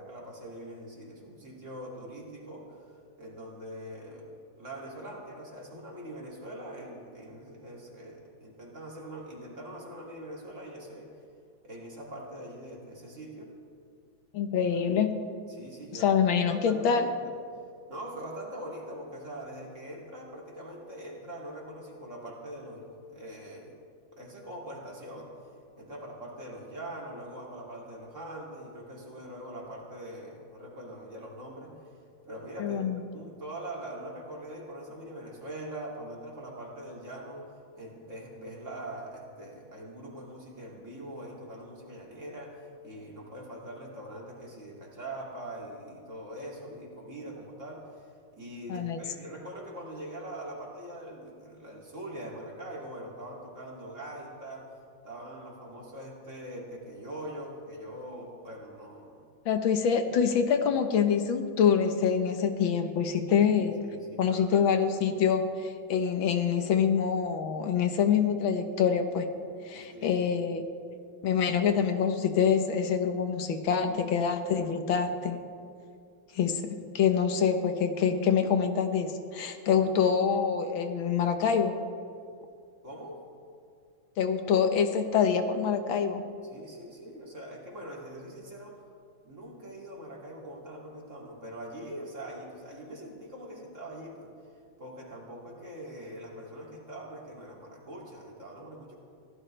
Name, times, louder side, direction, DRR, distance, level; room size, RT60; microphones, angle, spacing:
voice 1, 0.0-2.8 3.2-4.3 4.6-11.1 11.6-13.5 15.5-16.1 16.5-17.1 17.9-23.8 24.1-25.3 25.8-31.7 32.2-54.7 55.0-59.2 63.4-64.6 69.9-70.5 82.8-83.2 86.5-88.8 89.2-94.3 94.8-99.0, right 1 dB, 35° right, -2 dB, 2.9 m, -43 dB
voice 2, 14.3-15.1 15.9-17.1 32.6-33.0 48.7-49.0 59.5-63.7 64.2-69.3 69.6-70.6 71.2-75.4 76.3-81.8 84.2-86.2, left 7 dB, 80° left, 7 dB, 1.8 m, -26 dB
24.0 x 16.5 x 3.3 m, 2.3 s
omnidirectional pair, 2.2 m